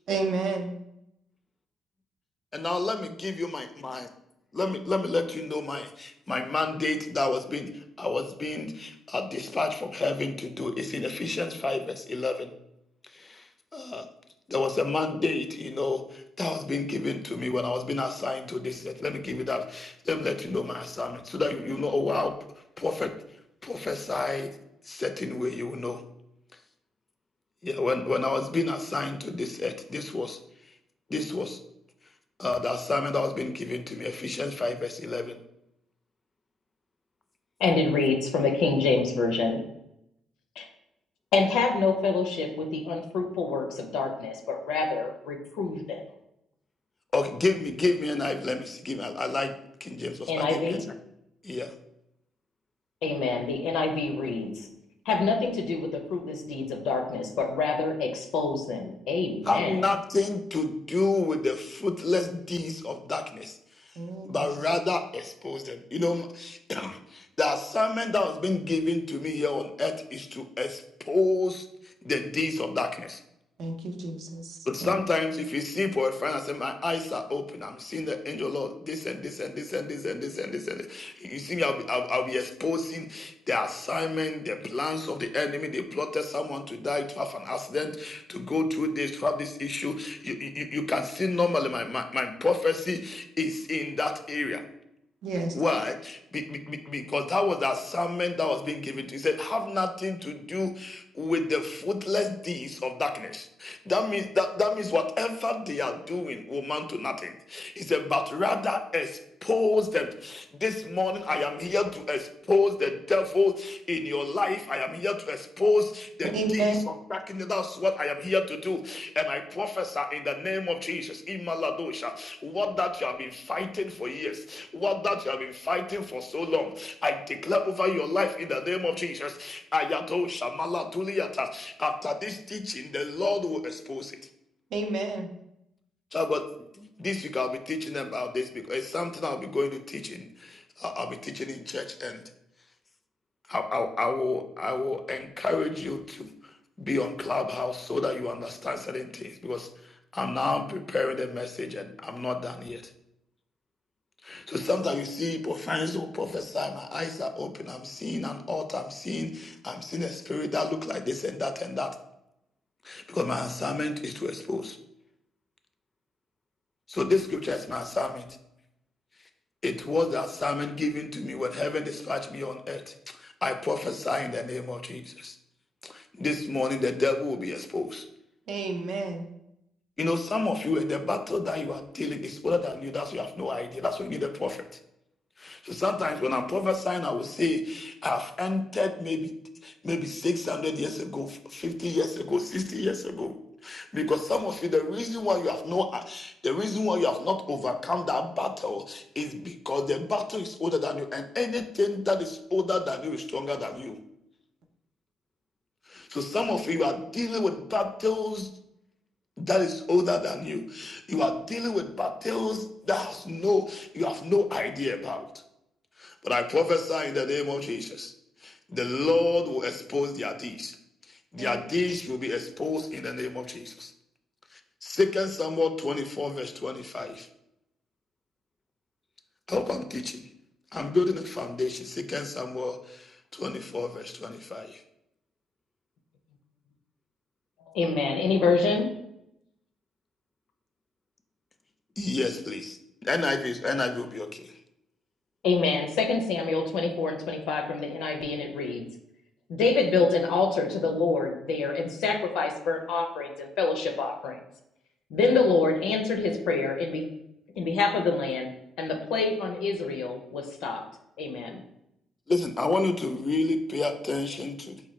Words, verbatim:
Amen. And now let me give you my my let me let me let you know my my mandate that was being I was being uh, dispatched from heaven to do. It's in Ephesians five verse eleven. Uh, there was a mandate, you know, that was being given to me when I was being assigned to this. Let me give you that. Let me let you know my assignment so that you know, oh, wow, prophet prophesied certain way, you will know. Yeah, when, when I was being assigned to this earth, this was this was uh, the assignment that was being given to me, Ephesians five verse eleven. And it reads from the King James Version. And have no fellowship with the unfruitful works of darkness, but rather reprove them. Okay, give me, give me an I V. Let me see. Give me. I, I like King James. N I V. Yeah. Amen. The N I V reads, "Have nothing to do with the fruitless deeds of darkness, but rather expose them." Amen. Have nothing to do with the fruitless deeds of darkness, mm. but rather expose them. You know, the assignment that was being given to me here on earth is to expose the deeds of darkness. Thank you, Jesus. But sometimes if you see for a friend and say, my eyes are open, I'm seeing the angel Lord, this and this and this and this and this and this and this. You see me, I'll be, I'll, I'll be exposing the assignment, the plans of the enemy. They plotted someone to die, to have an accident, to go through this, to have this issue. You, you, you can see normally my, my, my prophecy is in that area. Yes. Why? Be, be, because that was the assignment that was being given to you. He said, have nothing to do with the fruitless deeds of darkness. That means that, that means whatever they are doing will amount to nothing. He said, but rather expose them. This morning I am here to expose the devil in your life. I am here to expose the Amen. Deeds of darkness. That's what I am here to do. And I prophesy in the name of Jesus, Imaladosha, what that you have been fighting for years, what that you have been fighting for so long, I declare over your life in the name of Jesus. Ayatosha Malatuliyata. After this teaching, the Lord will expose it. Amen. So, but this week I'll be teaching about this because it's something I'll be going to teach in. I'll be teaching in church, and I, I, I will I will encourage you to be on Clubhouse so that you understand certain things, because I'm now preparing the message and I'm not done yet. So sometimes you see prophets who prophesy, my eyes are open, I'm seeing an altar, I'm seeing, I'm seeing a spirit that look like this and that and that. Because my assignment is to expose. So this scripture is my assignment. It was the assignment given to me when heaven dispatched me on earth. I prophesy in the name of Jesus. This morning the devil will be exposed. Amen. You know, some of you, the battle that you are dealing is older than you. That's why you have no idea. That's why you need a prophet. So sometimes when I'm prophesying, I will say, I've entered maybe maybe six hundred years ago, fifty years ago, sixty years ago. Because some of you, the reason why you have no, the reason why you have not overcome that battle is because the battle is older than you, and anything that is older than you is stronger than you. So some of you are dealing with battles that is older than you. You are dealing with battles that has no, you have no idea about. But I prophesy in the name of Jesus, the Lord will expose their deeds. Their deeds will be exposed in the name of Jesus. Second Samuel twenty-four verse twenty-five. I hope I'm teaching. I'm building a foundation. Second Samuel twenty-four verse twenty-five. Amen. Any version? Yes, please. N I V, N I V will be okay. Amen. Second Samuel twenty-four and twenty-five from the N I V, and it reads, David built an altar to the Lord there and sacrificed burnt offerings and fellowship offerings. Then the Lord answered his prayer in, be, in behalf of the land, and the plague on Israel was stopped. Amen. Listen, I want you to really pay attention to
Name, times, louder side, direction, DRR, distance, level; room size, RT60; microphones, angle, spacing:
voice 1, 0.1-0.7 64.0-64.3 73.6-74.9 95.2-95.5 116.2-116.8 134.7-135.3 178.5-179.3 221.4-221.6, right 2 dB, 70° right, 4 dB, 0.5 m, -30 dB
voice 2, 2.5-4.1 4.5-12.5 13.1-13.5 13.7-14.1 14.5-22.4 22.8-23.2 23.6-24.5 24.9-26.0 27.6-30.4 31.1-31.6 32.4-35.4 47.1-49.6 49.8-50.8 51.4-51.7 59.5-63.6 64.2-71.7 72.0-73.2 74.7-94.6 95.5-134.2 136.1-136.4 136.8-142.2 143.5-146.3 146.8-149.7 150.1-152.8 154.2-162.0 162.8-164.8 166.9-168.3 169.6-175.4 175.8-178.1 180.0-184.6 185.4-189.3 189.6-204.0 205.9-208.5 209.4-215.2 216.0-218.1 218.4-220.8 221.1-223.9 224.5-227.3 229.5-230.3 230.7-234.8 242.0-244.6 262.3-264.8, left 3 dB, 30° left, 8 dB, 0.3 m, -29 dB
voice 3, 37.6-39.6 40.6-40.7 41.3-46.0 50.3-50.8 53.0-54.7 55.1-59.8 237.7-238.9 245.4-248.8 249.5-254.4 255.1-257.1 257.6-258.5 258.8-260.9 261.2-261.6, left 4 dB, 90° left, 5 dB, 0.5 m, -26 dB
4.1 x 2.2 x 3.0 m, 0.81 s
cardioid pair, 90°, 0 cm